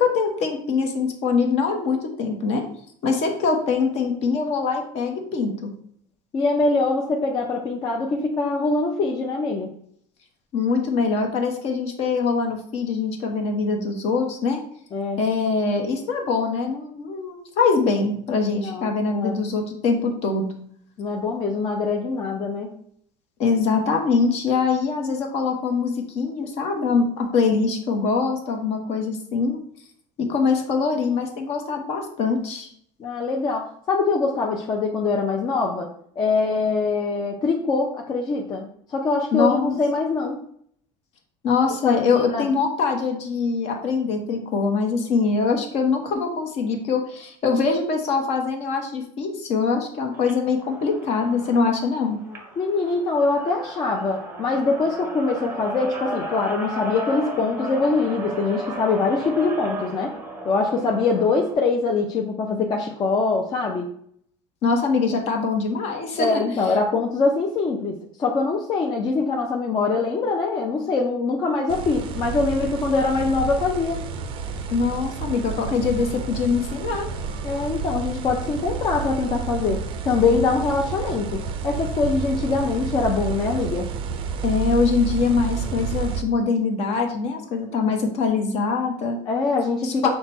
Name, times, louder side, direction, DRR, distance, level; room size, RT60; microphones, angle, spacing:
voice 1, 0.0-2.7 3.0-5.7 10.5-14.6 15.2-20.5 23.4-29.6 30.2-32.7 39.3-39.8 41.4-52.2 64.6-66.4 74.7-77.1 84.4-89.2 89.8-90.1, left 4 dB, 50° left, 3 dB, 0.9 m, -23 dB
voice 2, 6.3-9.7 14.9-15.2 18.6-19.4 21.0-22.7 33.0-35.9 36.2-40.4 41.8-42.5 52.6-60.1 60.4-63.9 66.2-74.0 77.4-83.9 89.3-90.1, left 3 dB, 30° left, 1 dB, 0.5 m, -23 dB
sound 1, 50.1-61.5, right 1 dB, 15° right, 0.7 m, -34 dB
sound 2, 71.7-86.2, right 5 dB, 40° right, 0.4 m, -30 dB
5.6 x 2.2 x 4.3 m, 0.66 s
cardioid pair, 150°, 14 cm